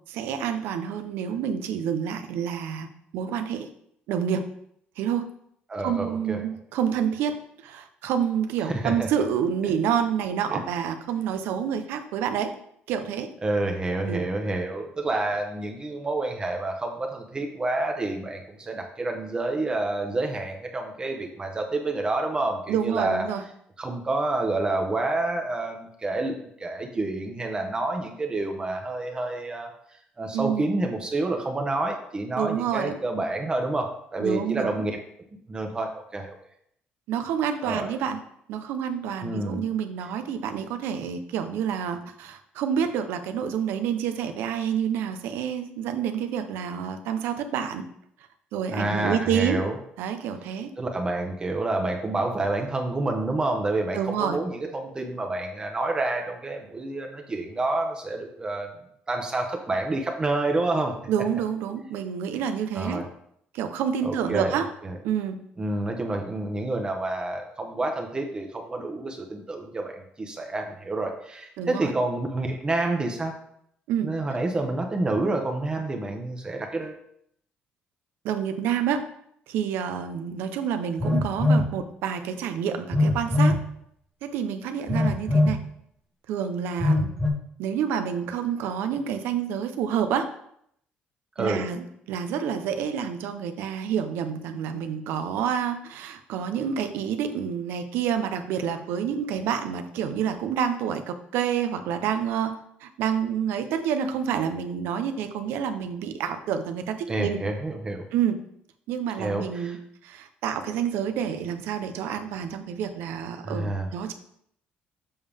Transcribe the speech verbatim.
Sẽ an toàn hơn nếu mình chỉ dừng lại là mối quan hệ đồng nghiệp, thế thôi, Ờ, không ô kê. không thân thiết, không, kiểu, tâm sự nỉ non này nọ và không nói xấu người khác với bạn ấy, kiểu thế. Ừ, hiểu, Ừ. hiểu, hiểu. Tức là những cái mối quan hệ mà không có thân thiết quá thì bạn cũng sẽ đặt cái ranh giới, ờ, giới hạn ở trong cái việc mà giao tiếp với người đó, đúng hông? Kiểu như Đúng rồi, đúng là rồi. không có, gọi là, quá, ơ, kể kể chuyện hay là nói những cái điều mà hơi hơi, ơ, ờ, sâu kín Ừm. thêm một xíu là không có nói, chỉ nói Đúng những cái rồi. cơ bản thôi, đúng hông? Tại vì chỉ Đúng, là đồng đúng. nghiệp nên thôi, ô kê, ô kê. Nó không an toàn Rồi. ấy bạn, nó không an toàn. Ví dụ Ừm. như mình nói thì bạn ấy có thể, kiểu như là, không biết được là cái nội dung đấy nên chia sẻ với ai hay như nào, sẽ dẫn đến cái việc là, ờ, tam sao thất bản, rồi ảnh hưởng uy À, tín. hiểu. Đấy, kiểu thế. Tức là bạn, kiểu là, bạn cũng bảo vệ bản thân của mình, đúng hông? Tại vì bạn Đúng không có rồi. muốn những cái thông tin mà bạn, à, nói ra trong cái buổi, ơ, nói chuyện đó nó sẽ được, ờ, tam sao thất bản đi khắp nơi, đúng hông? Đúng, đúng, đúng, mình nghĩ là như thế đấy, Rồi. kiểu, không tin Ô tưởng được kê, ô á. kê. Ừm. Ừm, nói chung là, ừm, những người nào mà không quá thân thiết thì không có đủ cái sự tin tưởng cho bạn chia sẻ, mình hiểu rồi. Đúng Thế thì rồi. còn đồng nghiệp nam thì sao? N Ừm. hồi nãy giờ mình nói tới nữ rồi, còn nam thì bạn sẽ đặt cái Đồng nghiệp nam á, thì, ờ, nói chung là mình cũng có v một vài cái trải nghiệm và cái quan sát. Thế thì mình phát hiện ra là như thế này, thường là nếu như mà mình không có những cái ranh giới phù hợp á là Ừ. là rất là dễ làm cho người ta hiểu nhầm rằng là mình có, a, có những cái ý định này kia, mà đặc biệt là với những cái bạn mà, kiểu như là, cũng đang tuổi cập kê hoặc là đang, ơ, đang ấy. Tất nhiên là không phải là mình nói như thế có nghĩa là mình bị ảo tưởng rằng người ta thích À, mình. hiểu, hiểu, hiểu. Ừm, nhưng mà là Hiểu. mình tạo cái ranh giới để làm sao để cho an toàn trong cái việc là, ừ, À. đó ch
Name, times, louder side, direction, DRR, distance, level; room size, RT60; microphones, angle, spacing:
voice 1, 0.1-3.7 4.1-4.5 5.0-5.3 5.8-12.5 12.9-13.3 14.0-14.3 22.7-23.4 30.3-30.9 32.4-33.0 34.2-34.8 37.1-38.2 38.5-47.9 48.5-49.6 50.0-50.7 53.9-54.4 61.1-63.0 63.5-64.7 65.0-65.4 71.6-71.9 73.9-74.1 78.2-79.1 79.5-83.6 84.2-85.6 86.3-87.1 87.6-90.3 91.4-107.4 108.1-108.4 108.9-114.1, right 8 dB, 90° right, 9 dB, 0.7 m, -28 dB
voice 2, 5.7-6.4 8.6-9.1 10.5-10.6 13.4-23.3 23.8-29.7 30.2-35.0 35.5-36.3 37.6-37.9 39.2-39.6 48.7-49.7 50.8-58.7 59.1-60.9 62.7-63.1 64.0-64.5 64.8-64.9 65.6-73.3 74.0-77.0 91.4-91.6 107.1-108.0 109.2-109.7 113.4-113.9, right 2 dB, 25° right, 3 dB, 0.9 m, -28 dB
Telephone, 81.0-81.7 82.9-83.6 84.9-85.6 86.8-87.3, left 2 dB, 5° left, 1.1 m, -21 dB
7.1 x 5.3 x 3.5 m, 0.70 s
cardioid pair, 105°, 4 cm